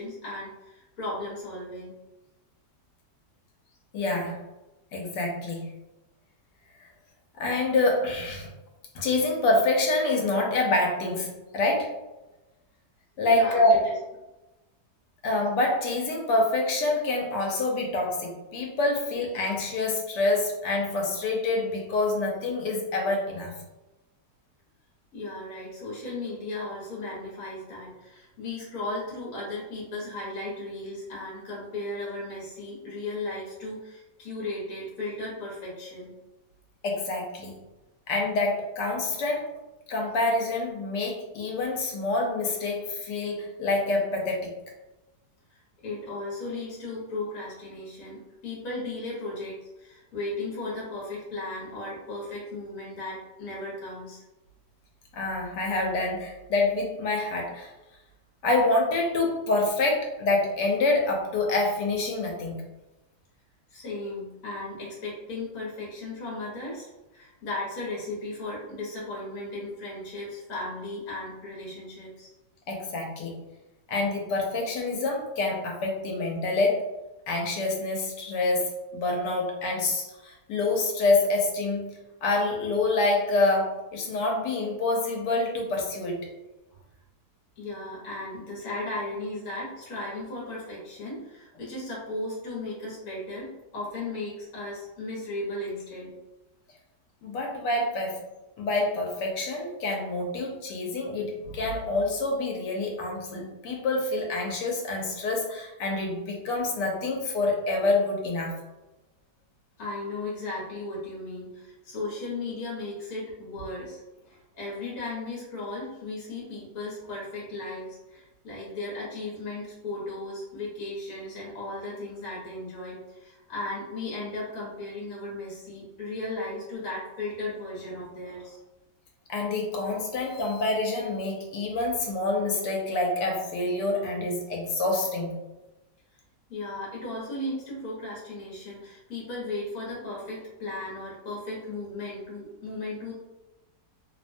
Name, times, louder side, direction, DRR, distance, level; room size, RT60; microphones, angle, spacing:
voice 1, 0.0-2.0 13.2-13.9 25.1-36.2 45.5-54.2 63.7-72.3 87.6-96.1 109.8-128.6 136.5-143.1, left 2 dB, 60° left, -5 dB, 1.3 m, -36 dB
voice 2, 3.9-4.4 4.9-5.7 7.4-8.5 8.9-11.9 13.2-13.8 15.2-23.6 36.8-37.6 38.1-39.5 39.9-44.5 55.1-57.7 58.4-62.6 72.7-73.4 73.9-76.9 77.3-81.9 82.2-86.2 97.2-98.2 98.6-108.6 129.3-135.4, left 2 dB, 80° left, 0 dB, 1.3 m, -27 dB
3.1 x 2.1 x 2.5 m, 1.0 s
omnidirectional pair, 1.9 m